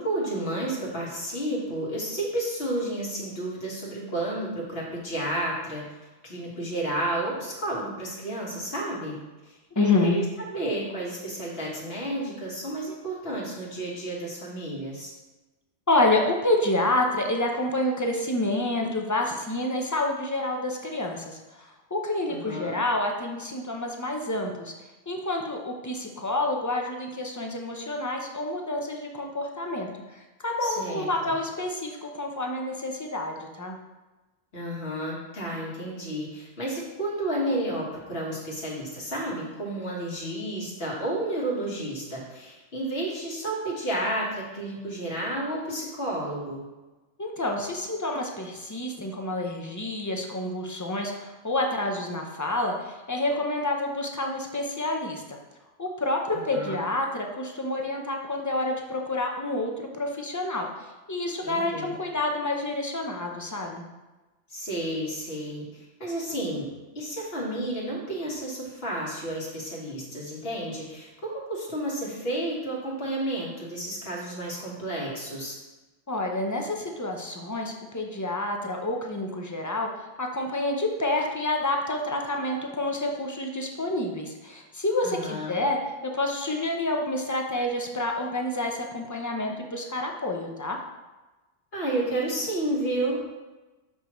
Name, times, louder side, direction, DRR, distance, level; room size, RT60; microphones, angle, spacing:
voice 1, 0.0-5.8 6.2-9.2 9.4-15.1 22.3-22.8 30.6-31.1 34.5-46.6 56.3-56.8 61.4-61.9 64.5-75.6 85.0-85.6 91.7-93.2, right 1 dB, 60° left, -4 dB, 1.7 m, -31 dB
voice 2, 9.8-10.2 15.9-21.4 21.9-24.7 25.1-33.7 47.2-55.2 55.8-60.7 61.1-63.8 76.1-90.8, left 2 dB, 30° left, 2 dB, 0.3 m, -28 dB
6.1 x 5.3 x 3.0 m, 1.1 s
omnidirectional pair, 1.2 m